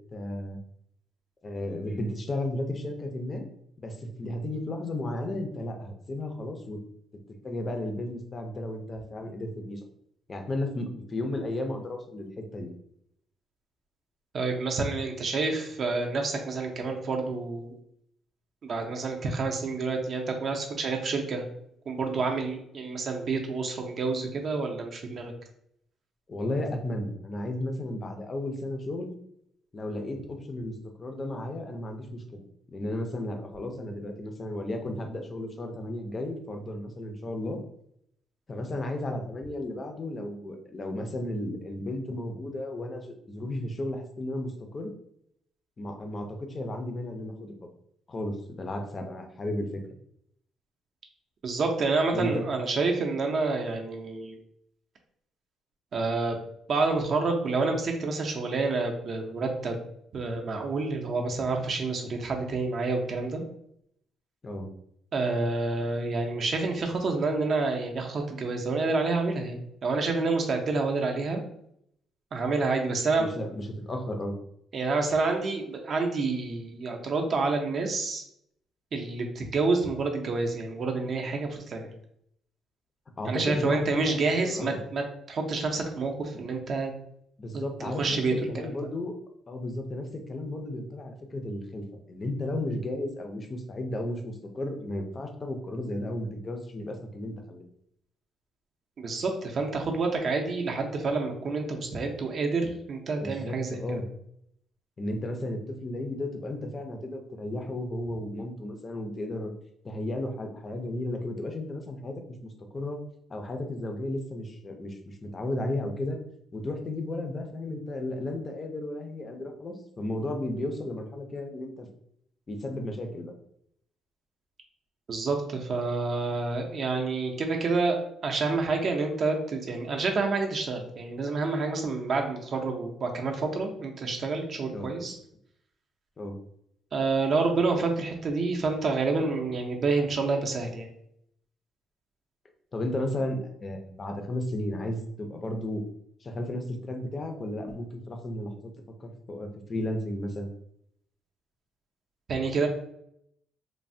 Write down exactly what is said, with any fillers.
انت آه، بتشتغل دلوقتي في شركة ما، بس في- هتيجي في لحظة معينة انت لا هتسيبها خلاص وتتجه بقى للبيزنس بتاعك ده لو انت فعلا قدرت تبنيه صح. يعني اتمنى في في يوم من الايام اقدر اوصل للحتة دي. طيب مثلا انت شايف آه، نفسك مثلا كمان برضه بعد مثلا كخمس سنين دلوقتي، يعني انت تكون عايز تكون شغال في شركة، تكون برضه عامل يعني مثلا بيت وأسرة ومتجوز وكده، ولا مش في دماغك؟ والله لا، اتمنى انا عايز مثلا بعد اول سنة شغل لو لقيت اوبشن الاستقرار ده معايا انا ما عنديش مشكلة، لان انا مثلا هبقى خلاص انا دلوقتي مثلا وليكن هبدأ شغل في شهر تمانية الجاي فرضا مثلا ان شاء الله. فمثلا عايز على تمانية اللي بعده لو لو مثلا ال- البنت موجودة وانا ش- ظروفي في الشغل حسيت ان انا مستقر، ما, ما اعتقدش هيبقى عندي مانع ان انا اخد الخطوة خالص، بالعكس هبقى حابب الفكرة. بالظبط. يعني انا وانت؟ مثلا انا شايف ان انا يعني آه بعد ما اتخرج، ولو انا مسكت مثلا شغلانه بمرتب آه، معقول، اللي هو مثلا عارف اشيل مسؤوليه حد تاني معايا والكلام ده، اه. آه يعني مش شايف ان في خطوه ان انا إن أنا يعني اخد خطوه الجواز. لو انا قادر عليها هعملها، يعني لو انا شايف ان انا مستعد لها وقادر عليها هعملها عادي. بس انا مش ه- مش هتتأخر اه. يعني انا بس انا عندي عندي اعتراض على الناس اللي بتتجوز لمجرد الجواز، يعني مجرد ان هي حاجه المفروض تتعمل. انا اعتقد شايف لو انت مش بمعنى جاهز ما, اه. ما تحطش نفسك في موقف ان انت بالظبط عارف تخش نفس بيت الكلام والكلام ده. برضو. اه بالظبط نفس الكلام برضو بينطبق على فكرة الخلفة، ان انت لو مش جاهز او مش مستعد او مش مستقر ما ينفعش تاخد قرار زي ده اول ما تتجوز عشان يبقى اسمك ان انت خلفت. بالظبط. فانت خد وقتك عادي لحد فعلا ما تكون انت مستعد وقادر ان انت تعمل حاجه بالظبط زي كده. اه. ان انت مثلا الطفل اللي هيجي ده تبقى انت فعلا هتقدر تريحه هو ومامته مثلا وتقدر تهيئ له ح- حياه جميله، لكن ما تبقاش انت مثلا حياتك مش مستقره او حياتك الزوجيه لسه مش مش مش متعود عليها او كده، وتروح تجيب ولد بقى فاهم انت لا لا انت قادر ولا هي قادره خلاص، فالموضوع بي بيوصل لمرحله كده ان انت بيسبب مشاكل بقى. بالظبط. ف يعني كده كده عشان اهم حاجه ان انت ت- يعني انا شايف اهم حاجه انت تشتغل. يعني لازم اهم حاجه مثلا من بعد ما تتخرج وبعد كمان فتره ان انت تشتغل شغل اه. كويس. اه. آه لو ربنا وفقك في الحته دي فانت غالبا يعني الباقي ان شاء الله هيبقى سهل يعني. طب انت مثلا آه، بعد خمس سنين عايز تبقى برضو شغال في نفس التراك بتاعك ولا لا ممكن في لحظه من اللحظات تفكر في في فريلانسنج مثلا؟ تاني كده.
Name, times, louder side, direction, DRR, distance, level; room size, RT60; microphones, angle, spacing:
voice 1, 0.1-0.6 1.4-3.5 3.8-6.8 7.1-9.8 10.3-12.7 26.3-29.1 29.7-32.4 32.7-37.6 38.5-44.9 45.8-47.5 48.1-49.8 52.1-52.4 64.4-64.7 73.2-74.3 83.2-84.8 87.4-89.1 89.5-97.6 103.2-104.1 105.0-109.5 109.8-112.1 112.4-113.0 113.3-116.2 116.5-121.9 122.5-123.3 134.7-134.9 136.2-136.4 142.7-145.8 146.2-148.7 149.0-150.5, left 1 dB, 25° left, 4 dB, 0.4 m, -34 dB
voice 2, 14.3-17.7 18.6-21.5 21.9-25.3 51.4-54.4 55.9-56.4 56.7-59.8 60.1-63.4 65.1-71.4 72.3-73.3 74.7-78.2 78.9-81.9 83.2-86.9 87.5-88.9 99.0-104.0 125.1-135.2 136.9-140.9 152.3-152.7, right 3 dB, 40° right, 3 dB, 0.4 m, -28 dB
3.1 x 2.0 x 2.5 m, 0.72 s
cardioid pair, 155°, 0 cm